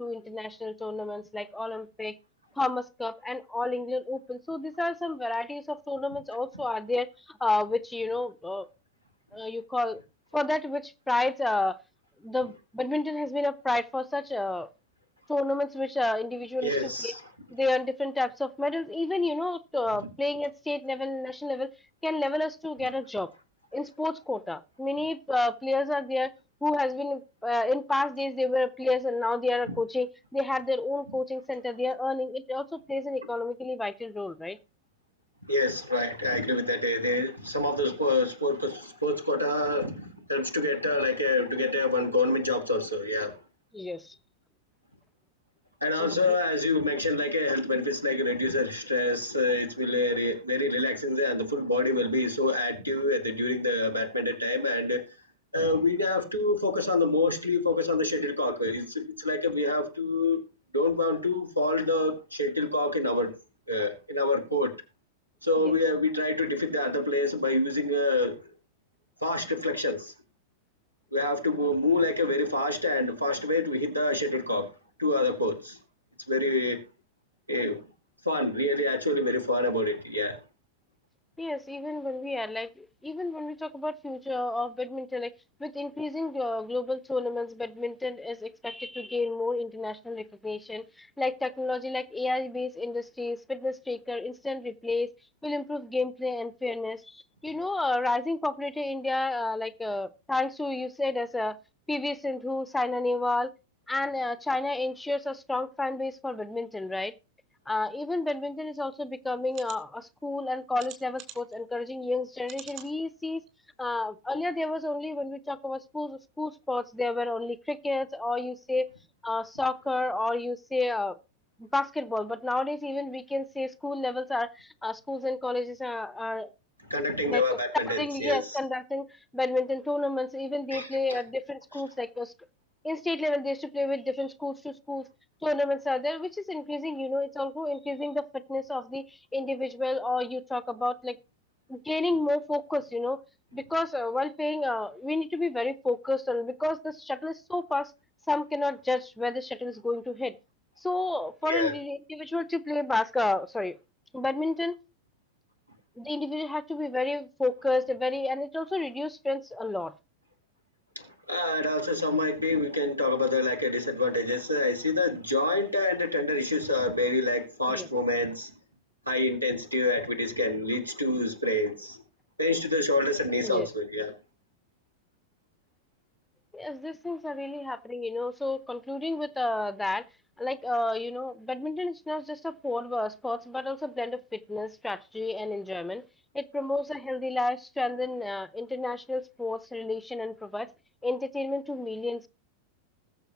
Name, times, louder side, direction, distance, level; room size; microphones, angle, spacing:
voice 1, 0.0-2.2 2.6-8.7 9.3-10.0 10.3-11.8 12.2-14.7 15.3-16.7 17.0-17.1 17.5-21.7 22.0-23.3 23.7-26.3 26.6-30.1 30.3-34.6 43.7-44.2 46.0-46.4 65.6-65.8 81.4-85.3 85.6-95.1 95.4-101.6 101.9-103.5 103.9-107.1 107.7-113.4 113.8-118.9 119.2-121.2 121.6-126.5 127.3-127.4 127.9-129.1 129.3-132.3 132.8-135.1 135.4-139.1 139.3-141.2 141.7-143.2 143.5-147.9 148.3-150.4 150.8-153.8 154.1-154.7 156.0-159.9 167.7-167.9 173.4-173.7 176.5-180.0 180.4-186.0 186.3-190.7 191.0-192.3, left 2 dB, 5° left, 0.6 m, -30 dB
voice 2, 16.6-17.3 20.0-20.1 35.5-43.4 45.8-55.0 55.5-60.4 60.7-63.3 63.7-64.7 65.4-68.4 69.2-70.1 71.1-74.7 75.0-75.8 76.3-76.8 77.5-77.8 78.2-80.4 126.9-128.6 130.7-131.2 151.4-151.7 161.0-168.5 169.1-172.0 172.4-174.1, left 2 dB, 90° right, 2.0 m, -27 dB
sound 1, 108.7-108.8 109.5-109.8 110.8-111.6 112.4-112.9 113.5-113.6 113.9-114.0, right 10 dB, 40° right, 2.9 m, -45 dB
20.0 x 6.9 x 2.9 m
figure-of-eight pair, 90°, 0 cm